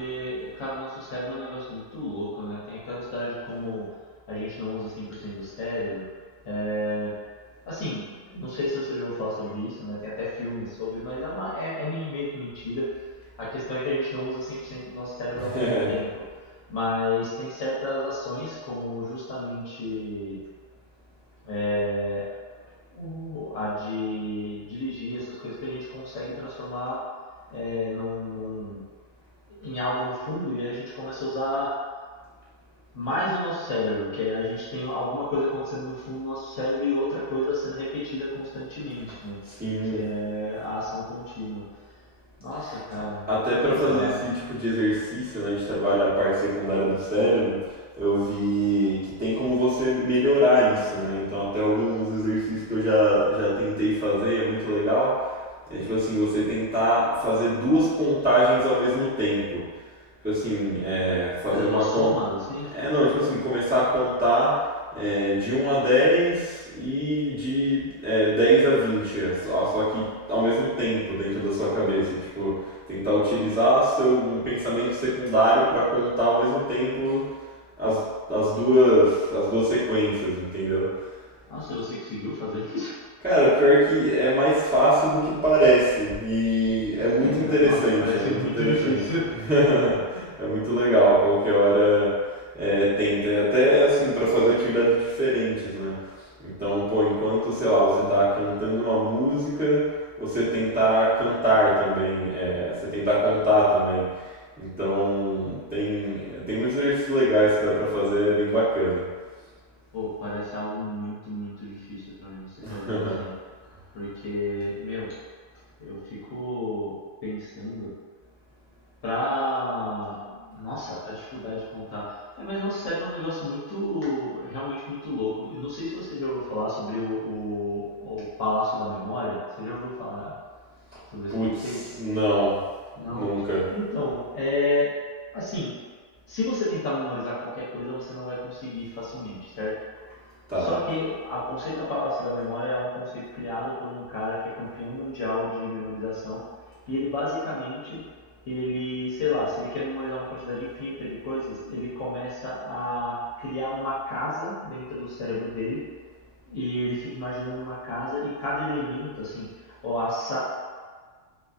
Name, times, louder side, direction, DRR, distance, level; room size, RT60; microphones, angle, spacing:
voice 1, 0.0-3.8 4.3-6.0 6.4-7.1 7.7-12.9 13.4-16.1 16.7-20.4 21.4-22.6 22.9-27.0 27.5-28.8 29.6-31.7 32.9-39.6 39.9-41.6 42.4-43.3 43.6-44.2 61.5-62.7 81.5-82.9 87.2-89.3 98.0-98.3 109.9-113.3 113.9-115.1 115.8-117.9 119.0-130.4 131.1-131.8 133.0-133.3 133.7-134.9 135.3-135.8 136.3-139.7 140.5-146.4 146.9-148.0 148.5-155.8 156.5-159.5 159.8-160.4, left 1 dB, 70° left, -8 dB, 1.0 m, -31 dB
voice 2, 15.3-15.9 39.5-40.0 43.0-47.6 48.0-55.4 55.7-59.6 60.2-62.1 62.7-64.6 64.9-77.3 77.8-78.0 78.3-80.9 83.2-92.1 92.5-96.0 96.4-99.9 100.2-104.1 104.6-109.1 112.6-113.2 131.3-132.5 133.0-133.7 140.5-140.8, equal, 10° right, -12 dB, 0.8 m, -23 dB
2.6 x 2.3 x 2.3 m, 1.5 s
omnidirectional pair, 1.3 m